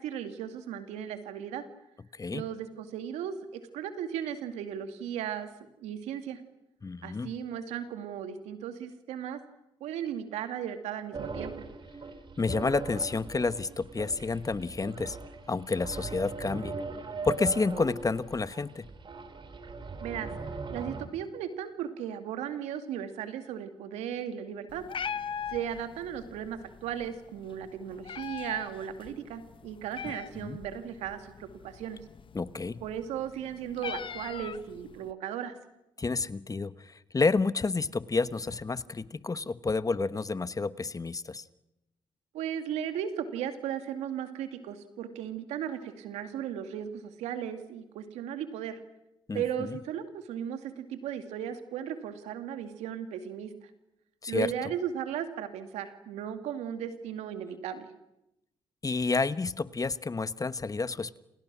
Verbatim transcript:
y religiosos mantienen la estabilidad. Ok. Los desposeídos exploran tensiones entre ideologías y ciencia. Ujú. Así muestran cómo distintos sistemas pueden limitar la libertad al mismo tiempo. Me llama la atención que las distopías sigan tan vigentes, aunque la sociedad cambie. ¿Por qué siguen conectando con la gente? Verás, las distopías conectan porque abordan miedos universales sobre el poder y la libertad. Se adaptan a los problemas actuales como la tecnología o la política y cada generación ve reflejadas sus preocupaciones. Ok, Por eso siguen siendo actuales y provocadoras. tiene sentido. ¿Leer muchas distopías nos hace más críticos o puede volvernos demasiado pesimistas? Pues leer distopías puede hacernos más críticos porque invitan a reflexionar sobre los riesgos sociales y cuestionar el poder. Pero si Ujú. solo consumimos este tipo de historias pueden reforzar una visión pesimista. Lo ideal es Cierto. usarlas para pensar, no como un destino inevitable. ¿Y hay distopías que muestran salidas o es-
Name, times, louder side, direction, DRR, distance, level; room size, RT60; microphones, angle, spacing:
voice 1, 0.0-1.7 2.3-5.5 5.8-6.4 7.0-9.4 9.8-11.6 20.0-25.1 25.5-32.0 32.8-35.6 42.3-48.8 49.3-53.7 54.3-57.9, right 9 dB, 80° right, 8 dB, 2.3 m, -36 dB
voice 2, 2.1-2.4 6.8-7.3 12.4-15.2 15.5-16.8 17.2-18.9 30.4-30.6 32.3-32.8 36.0-41.4 49.3-49.8 54.2-54.5 58.8-61.2, left 4 dB, 30° left, 14 dB, 1.2 m, -30 dB
sound 1, 11.1-21.1, right 4 dB, 45° right, 3.6 m, -40 dB
Meow, 24.7-35.1, left 7 dB, 50° left, 1.0 m, -42 dB
30.0 x 28.0 x 6.2 m, 0.88 s
supercardioid pair, 50°, 11 cm